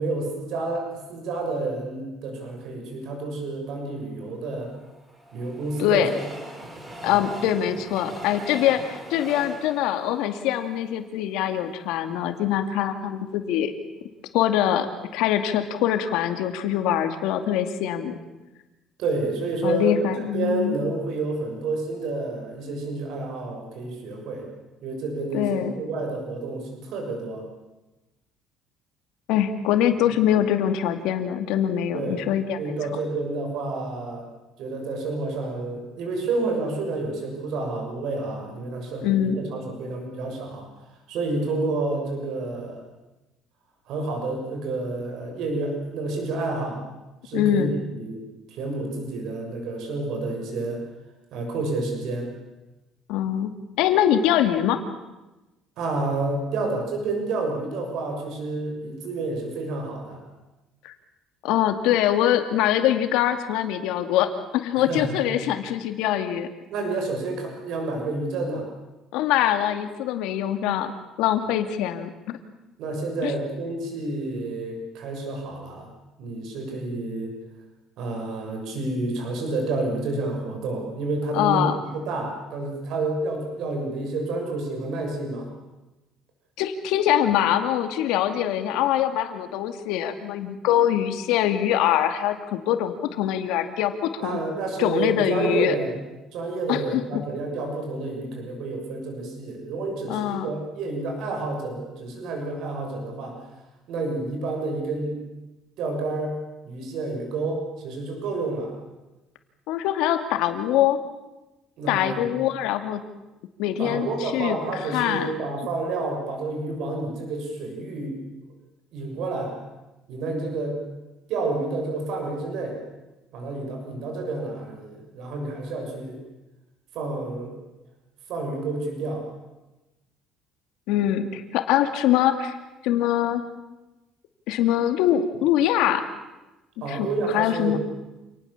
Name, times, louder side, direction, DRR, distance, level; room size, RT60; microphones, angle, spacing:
voice 1, 0.0-4.7 5.3-6.1 7.1-7.3 19.0-24.5 24.8-27.4 30.0-30.1 31.9-32.3 32.6-34.2 34.6-40.7 41.1-42.8 43.9-46.8 47.2-48.2 48.5-50.8 51.3-52.3 55.8-60.2 64.9-65.1 66.7-68.7 72.8-75.9 76.2-77.3 78.0-81.7 81.9-85.5 94.2-96.0 96.3-103.4 103.9-105.2 105.8-106.4 106.6-108.7 111.8-112.3 113.8-118.1 118.9-119.6 120.1-120.8 121.3-122.8 123.3-126.2 126.9-127.6 128.3-129.2 136.8-137.8, right 2 dB, 55° right, 2 dB, 6.9 m, -29 dB
Train, 4.3-11.6 12.1-12.2 12.4-12.5, right 1 dB, 15° right, 3.9 m, -41 dB
voice 2, 5.8-6.1 7.0-13.7 14.3-18.2 19.6-20.8 25.3-25.7 29.3-32.8 39.0-39.4 47.3-47.7 53.1-53.5 53.8-54.8 60.8-60.9 61.4-66.5 69.1-70.9 71.2-72.4 73.2-73.3 81.3-81.8 86.6-94.4 94.8-95.7 96.7-97.2 100.1-100.5 109.7-111.0 111.9-113.0 113.6-114.6 114.9-115.3 130.9-132.6 132.8-133.4 134.5-136.1 136.9-137.1 137.3-137.8, left 11 dB, 80° left, 7 dB, 2.4 m, -23 dB
28.0 x 19.5 x 7.4 m, 1.1 s
cardioid pair, 175°, 0 cm